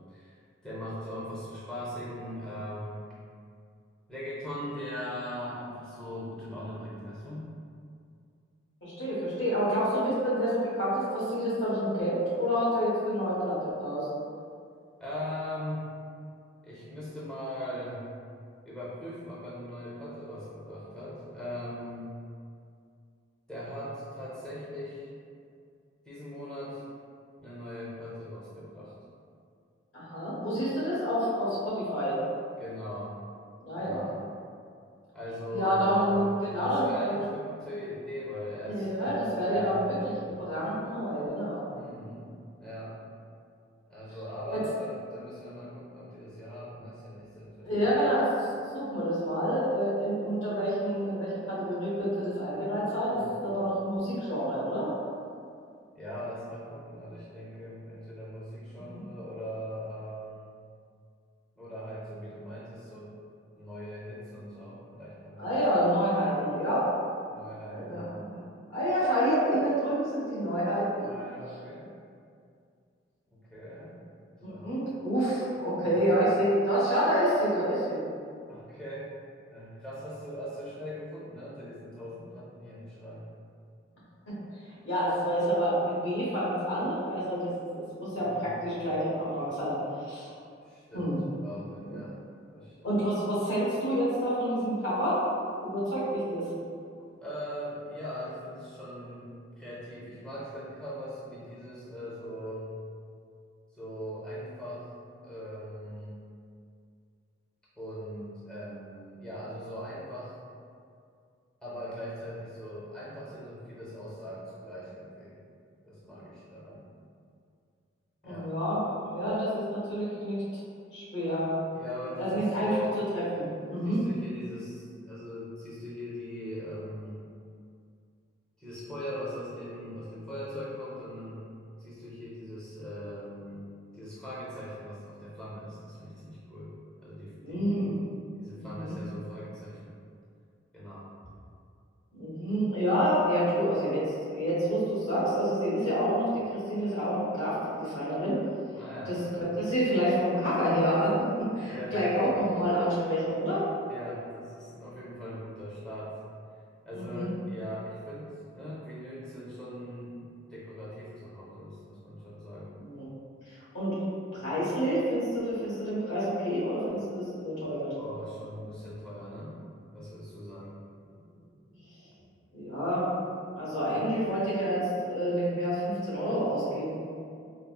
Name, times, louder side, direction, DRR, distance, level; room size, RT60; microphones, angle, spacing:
voice 1, 0.6-3.1 4.1-7.5 15.0-15.8 16.6-18.0 18.7-22.1 23.5-25.1 26.1-26.8 27.4-28.9 32.6-33.1 33.8-34.2 35.1-39.7 41.7-42.3 42.6-43.0 43.9-47.9 53.1-53.3 55.9-60.5 61.6-63.1 63.6-65.6 67.3-68.3 71.0-71.9 73.5-73.9 74.3-74.7 78.5-79.1 79.5-83.3 88.2-88.5 90.6-91.1 91.4-92.1 92.5-92.9 97.2-99.3 99.6-102.7 103.8-104.9 105.2-106.2 107.8-110.4 111.6-115.3 115.9-116.8 118.2-118.5 121.7-122.9 123.8-127.2 128.6-131.5 131.8-133.6 133.9-136.7 137.0-137.7 138.4-139.9 140.7-141.1 148.7-149.1 151.6-152.0 153.9-156.2 156.8-162.7 168.0-169.5 169.9-170.8 171.4-171.6 171.9-172.0, equal, 5° left, -9 dB, 0.5 m, -40 dB
voice 2, 8.8-14.1 29.9-32.2 33.6-34.0 35.5-37.2 38.6-41.6 44.5-44.6 47.6-48.5 48.7-54.9 58.9-59.0 65.4-66.9 67.7-68.4 68.7-71.1 74.4-78.0 84.3-84.4 84.6-90.3 90.9-91.2 91.8-92.0 92.8-95.2 95.6-96.5 118.2-120.6 120.9-121.5 122.2-124.0 137.4-138.0 138.5-138.9 142.1-148.4 149.1-153.6 156.9-157.3 162.7-163.1 163.5-163.9 164.3-167.9 172.5-173.1 173.6-176.9, equal, 85° left, -9 dB, 1.2 m, -28 dB
3.9 x 2.0 x 2.2 m, 2.3 s
head